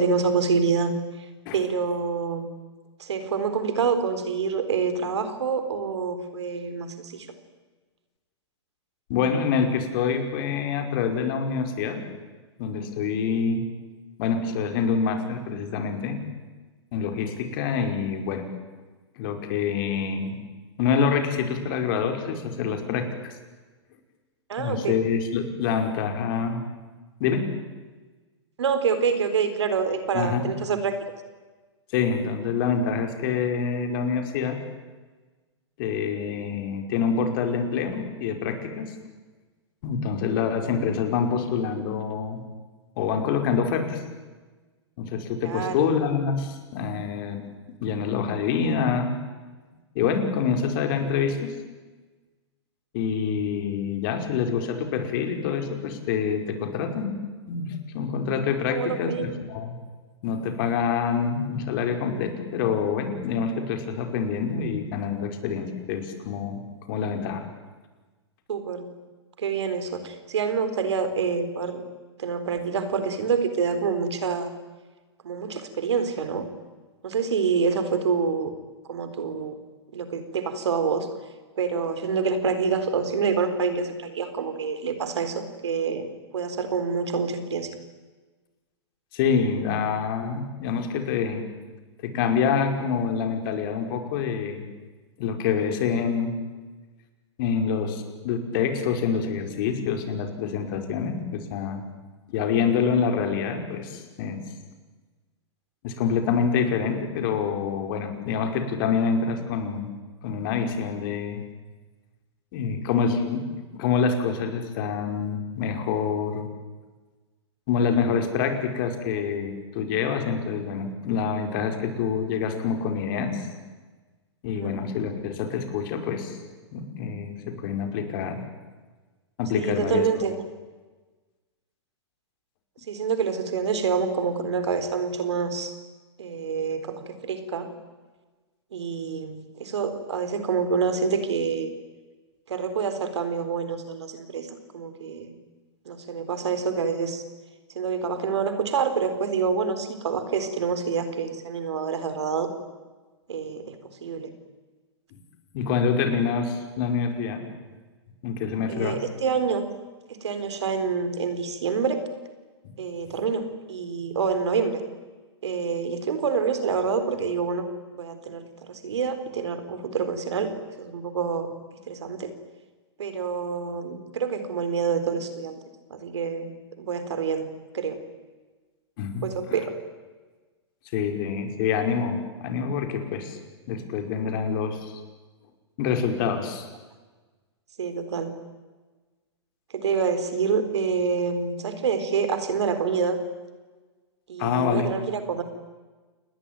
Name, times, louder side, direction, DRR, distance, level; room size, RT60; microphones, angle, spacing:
voice 1, 0.0-1.3 1.5-2.5 3.0-7.3 24.5-25.0 28.6-31.0 45.4-45.9 58.7-59.3 68.5-68.9 69.4-71.8 72.2-74.5 75.2-76.5 77.0-78.5 78.9-79.6 79.9-81.1 81.6-87.7 124.5-124.7 129.5-130.3 132.9-135.7 136.2-137.7 138.7-141.7 142.5-144.5 144.7-145.3 145.9-147.2 147.7-152.5 153.3-154.3 158.7-159.6 160.1-162.0 162.8-164.8 165.4-167.7 167.9-170.5 170.8-171.5 171.9-172.3 173.0-175.6 175.9-177.5 177.7-178.0 179.2-179.7 187.8-188.3 189.7-193.2 194.3-195.4, right 5 dB, 75° right, 10 dB, 4.0 m, -27 dB
voice 2, 9.1-12.0 12.6-13.7 14.2-16.2 16.9-18.5 19.2-20.4 20.8-23.3 24.6-26.6 27.2-27.5 30.1-30.4 31.9-34.6 35.8-38.9 39.8-42.4 43.0-44.0 45.0-47.4 47.8-49.1 50.0-51.5 52.9-57.1 57.5-57.7 57.9-59.1 59.5-59.8 60.2-66.6 66.9-67.4 89.1-91.4 92.0-94.6 95.2-96.3 97.4-101.8 102.3-104.4 105.8-109.9 110.2-111.4 112.5-113.5 113.7-116.5 117.7-123.4 124.4-126.4 126.7-128.4 129.4-130.1 155.1-155.2 155.5-157.4 158.2-159.0 162.6-162.8 179.0-179.3 180.9-183.4 183.7-185.0 185.8-186.7 194.4-194.9, left 6 dB, 50° left, 5 dB, 5.3 m, -26 dB
29.0 x 20.5 x 9.1 m, 1.3 s
hypercardioid pair, 115°, 15 cm